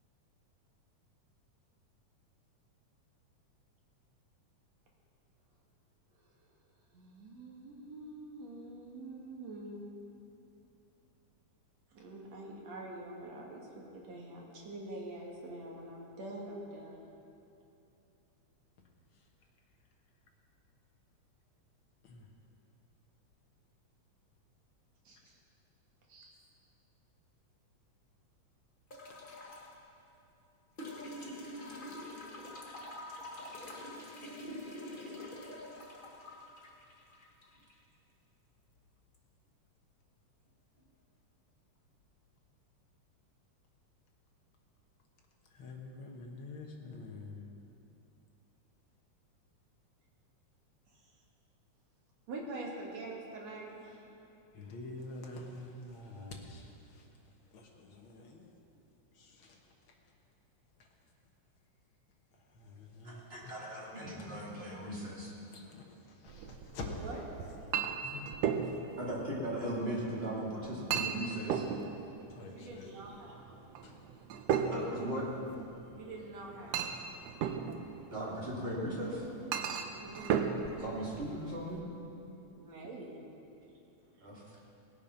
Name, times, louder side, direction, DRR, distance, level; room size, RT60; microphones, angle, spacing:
voice 1, 6.9-9.9 11.9-17.1 25.1-25.3 26.1-26.4 52.3-54.0 66.8-67.3 72.4-73.6 75.9-76.9 79.6-80.3 82.5-83.2 84.2-84.3, right 2 dB, 60° right, -2 dB, 2.6 m, -45 dB
sound 1, 28.9-29.7 30.8-37.8 39.1-39.2, left 1 dB, 70° left, 0.4 m, -45 dB
voice 2, 45.5-47.4 54.5-58.6 59.1-60.0 60.8-60.9 62.3-63.5 64.0-64.2 65.5-66.9 67.1-68.3 68.5-68.6 72.3-72.9 73.8-74.0 74.3-74.7 79.3-79.4, left 3 dB, 55° left, 1 dB, 1.6 m, -48 dB
voice 3, 63.0-65.3 69.0-71.6 74.6-75.3 78.1-79.3 80.7-81.9 84.2-84.6, right 1 dB, 20° right, -6 dB, 2.3 m, -38 dB
Chink clink, 66.3-81.8, right 7 dB, 75° right, 1.6 m, -37 dB
18.0 x 8.7 x 5.8 m, 2.8 s
omnidirectional pair, 3.6 m